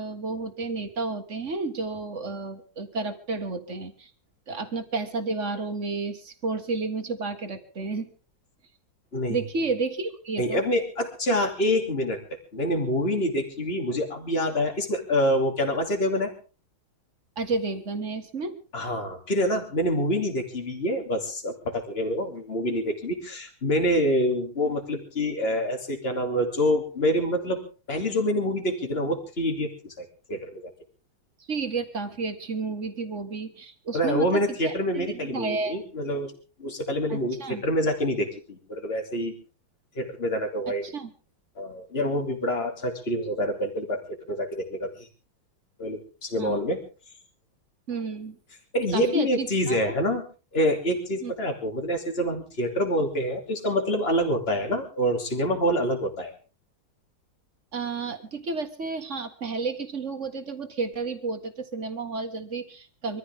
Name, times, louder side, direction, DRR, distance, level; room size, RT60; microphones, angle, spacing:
voice 1, 0.0-4.1 4.5-8.1 9.3-10.6 17.4-18.6 31.5-35.8 37.1-37.6 40.8-41.1 46.4-46.6 47.9-48.4 48.9-49.9 51.2-51.3 57.7-63.2, right 3 dB, 35° right, 7 dB, 1.9 m, -31 dB
voice 2, 10.4-12.2 12.5-16.3 18.7-30.7 33.9-36.3 36.6-39.3 39.9-40.9 41.6-44.9 45.8-46.8 48.7-50.2 50.5-56.3, equal, 30° left, 4 dB, 3.1 m, -26 dB
24.5 x 14.0 x 3.6 m, 0.35 s
omnidirectional pair, 2.3 m